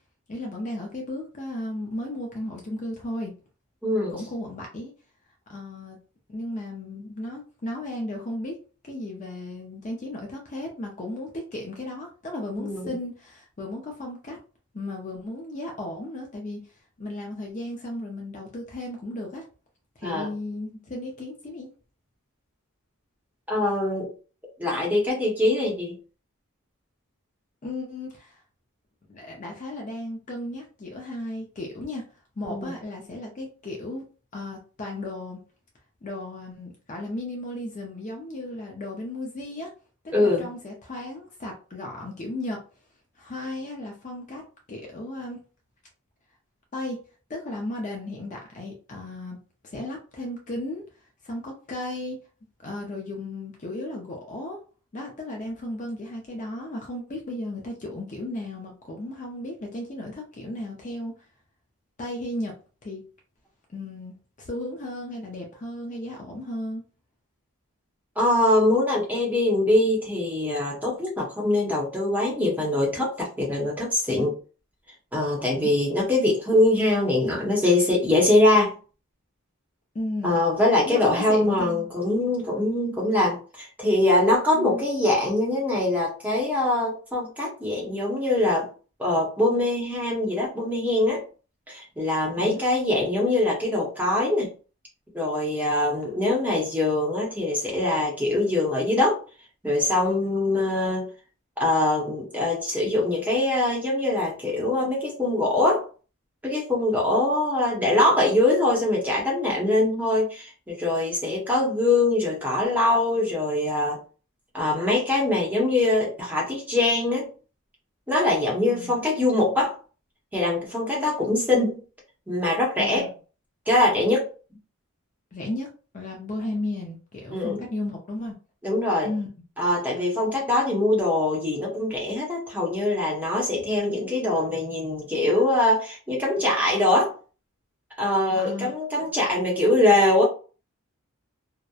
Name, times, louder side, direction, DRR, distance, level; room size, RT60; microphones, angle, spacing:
voice 1, 0.3-3.3 4.1-4.9 5.5-6.0 6.3-8.6 8.8-14.4 14.7-16.6 17.0-19.4 20.0-21.7 27.6-28.4 29.1-32.0 32.4-34.0 34.3-35.4 36.0-39.7 40.0-42.6 43.2-45.4 46.7-47.0 47.3-49.4 49.6-50.8 51.2-52.2 52.6-54.6 54.9-61.1 62.0-62.5 62.8-63.0 63.7-66.8 75.5-75.7 79.9-80.4 80.9-81.9 84.5-84.8 92.4-92.6 118.7-119.0 122.8-123.1 125.3-125.7 125.9-128.3 129.0-129.3 130.0-130.1 134.3-134.4 138.4-138.7, left 1 dB, 35° left, 0 dB, 0.4 m, -35 dB
voice 2, 3.8-4.2 12.6-12.9 20.0-20.3 23.5-24.1 24.6-26.0 32.4-32.7 40.1-40.5 68.2-74.4 75.1-78.8 80.2-88.7 89.0-91.2 91.7-94.5 95.1-99.2 99.6-101.1 101.6-105.9 106.4-114.0 114.5-117.3 118.1-119.8 120.3-121.8 122.3-123.1 123.7-124.3 127.3-127.6 128.6-129.1 129.6-137.1 138.0-140.2, left 2 dB, 5° right, -4 dB, 0.7 m, -23 dB
2.8 x 2.0 x 2.3 m, 0.37 s
head